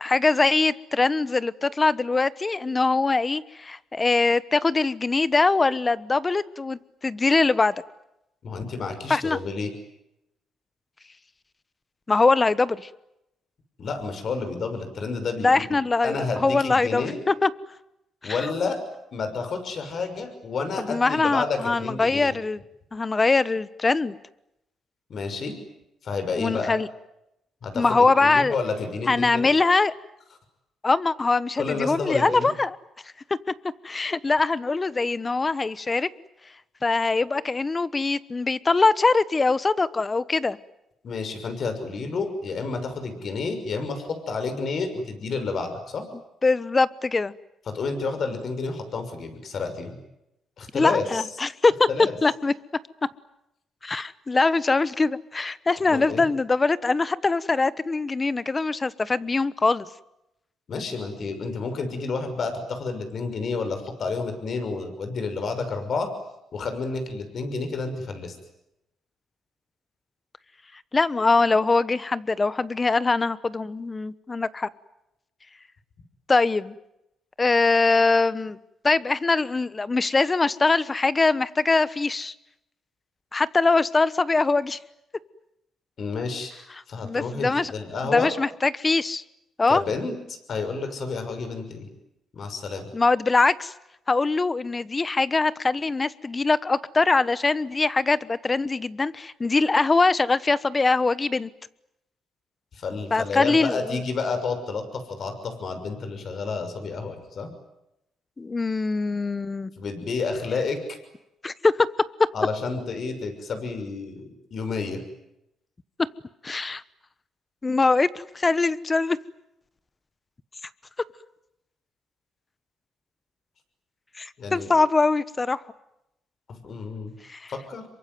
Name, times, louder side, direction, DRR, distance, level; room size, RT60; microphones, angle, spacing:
voice 1, 0.0-7.7 9.1-9.4 12.1-12.9 15.4-17.5 18.2-18.5 20.8-22.6 22.9-24.1 26.4-26.9 27.7-28.5 29.1-29.9 30.8-32.8 33.8-36.1 36.8-40.6 46.4-47.3 50.7-52.5 53.8-59.9 70.9-74.7 76.3-76.8 77.4-78.6 78.8-82.3 83.3-84.8 87.0-87.7 88.0-89.2 89.6-89.8 92.9-93.7 94.1-101.5 103.1-104.0 108.4-109.7 111.4-111.9 116.4-116.8 117.6-119.2 124.2-125.6 127.3-127.5, left 3 dB, 25° left, 17 dB, 1.1 m, -22 dB
voice 2, 8.4-9.7 13.8-17.2 18.2-18.8 19.1-22.3 25.1-25.5 26.0-26.7 27.6-29.5 31.6-32.5 41.0-46.0 47.7-50.0 50.6-51.2 51.9-52.1 55.8-56.2 60.7-66.1 66.5-68.4 86.0-86.5 86.9-88.3 89.7-91.9 92.3-92.9 102.7-107.5 109.8-111.0 112.3-115.0 124.4-124.7 126.5-127.1 127.5-127.9, left 4 dB, 55° left, 8 dB, 6.2 m, -30 dB
27.0 x 23.5 x 9.4 m, 0.86 s
cardioid pair, 90°, 0 cm